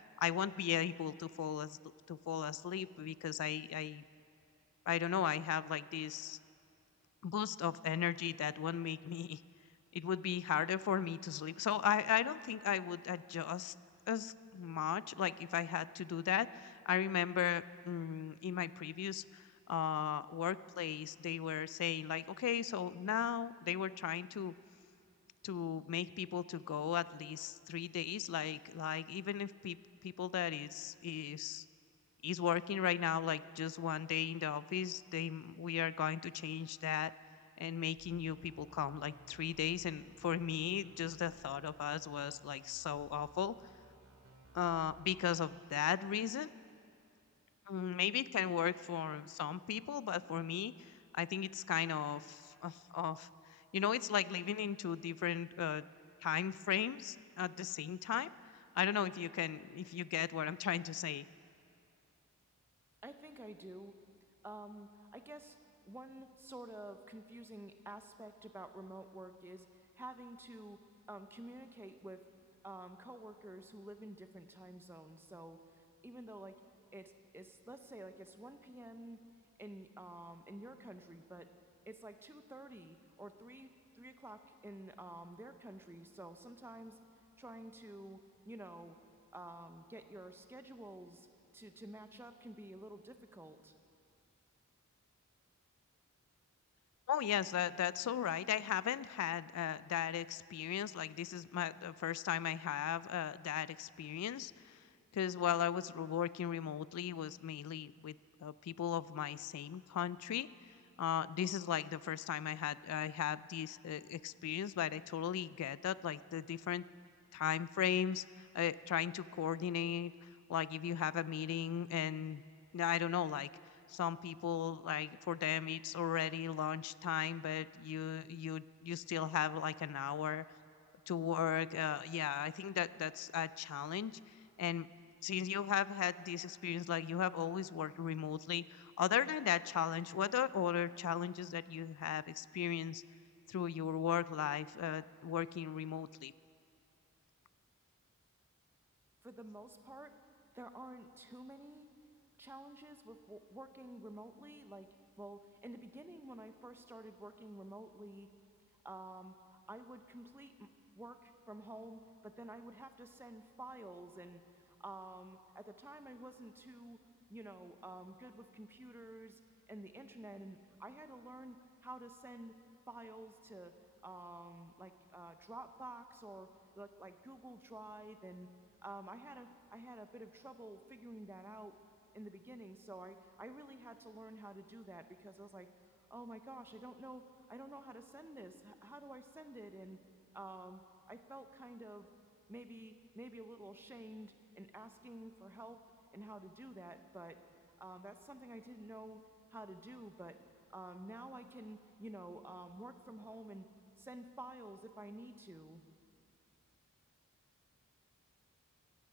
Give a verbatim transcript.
I won't be able to fall as, to fall asleep because I, I I don't know, I have like this boost of energy that won't make me, it would be harder for me to sleep. So I, I don't think I would adjust as much, like if I had to do that. I remember mm, in my previous uh, workplace, they were saying like, okay, so now they were trying to to make people to go at least three days, like like even if pe people that is is is working right now, like just one day in the office, they we are going to change that and making you people come like three days. And for me, just the thought of us was like so awful uh, because of that reason. Mm, Maybe it can work for some people, but for me, I think it's kind of of, of you know, it's like living in two different uh, time frames at the same time. I don't know if you can, if you get what I'm trying to say. I think I do. Um, I guess one sort of confusing aspect about remote work is having to um, communicate with um, coworkers who live in different time zones. So even though like it's it's let's say like it's one p m in um, in your country, but it's like two thirty or three three o'clock in um, their country. So sometimes trying to you know um, get your schedules to, to match up can be a little difficult. Oh yes, that, that's all right. I haven't had uh, that experience. Like this is my the first time I have uh, that experience. Because while I was r- working remotely, it was mainly with uh, people of my same country. Uh, this is like the first time I had I had this uh, experience, but I totally get that. Like the different time frames, uh, trying to coordinate. Like if you have a meeting and I don't know, like some people like for them it's already lunchtime, but you you you still have like an hour to work. Uh, yeah, I think that that's a challenge. And since you have had this experience, like you have always worked remotely, other than that challenge, what are other challenges that you have experienced through your work life, uh, working remotely? For the most part, there aren't too many challenges with w- working remotely. Like, well, in the beginning, when I first started working remotely, um, I would complete m- work from home, but then I would have to send files. And um, at the time, I wasn't too, you know, um, good with computers and the internet, and I had to learn how to send files to um, like uh, Dropbox or like, like Google Drive, and um, I had a I had a bit of trouble figuring that out in the beginning. So I, I really had to learn how to do that because I was like, oh my gosh, I don't know I don't know how to send this. H- How do I send it? And um, I felt kind of maybe maybe a little ashamed in asking for help and how to do that. But um, that's something I didn't know how to do. But um, now I can you know um, work from home and send files if I need to.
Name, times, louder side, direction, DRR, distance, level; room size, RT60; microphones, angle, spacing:
voice 1, 0.2-1.8 2.1-4.0 4.9-6.4 7.2-9.4 9.9-13.7 14.1-24.5 25.4-29.8 30.0-31.6 32.2-37.1 37.6-43.6 44.5-46.5 47.7-53.3 53.7-55.9 56.2-58.3 58.8-61.3 97.1-104.8 105.1-108.1 108.4-110.5 111.0-116.8 117.3-118.2 118.5-120.1 120.5-122.4 122.7-123.5 123.9-130.4 131.1-134.1 134.6-134.9 135.2-143.0 143.5-146.3, left 9 dB, 90° left, 19 dB, 0.3 m, -36 dB
sound 1, 37.9-45.4, right 1 dB, 90° right, 2.3 m, -62 dB
voice 2, 63.0-63.9 64.4-65.6 65.8-70.8 71.1-72.2 72.6-76.6 76.9-79.2 79.6-81.5 81.9-87.0 87.4-88.2 88.4-89.0 89.3-91.3 91.5-93.7 149.2-150.1 150.5-151.9 152.4-154.9 155.2-158.3 158.8-160.7 160.9-167.0 167.3-169.4 169.7-171.6 171.8-172.5 172.9-173.7 174.0-176.5 176.7-178.5 178.8-181.7 182.1-185.7 186.1-187.2 187.5-190.0 190.3-190.8 191.1-192.1 192.5-195.8 196.1-197.4 197.8-199.2 199.5-200.4 200.7-203.7 204.0-205.8, right 1 dB, 10° right, 8 dB, 0.7 m, -51 dB
16.0 x 15.5 x 5.7 m, 2.5 s
head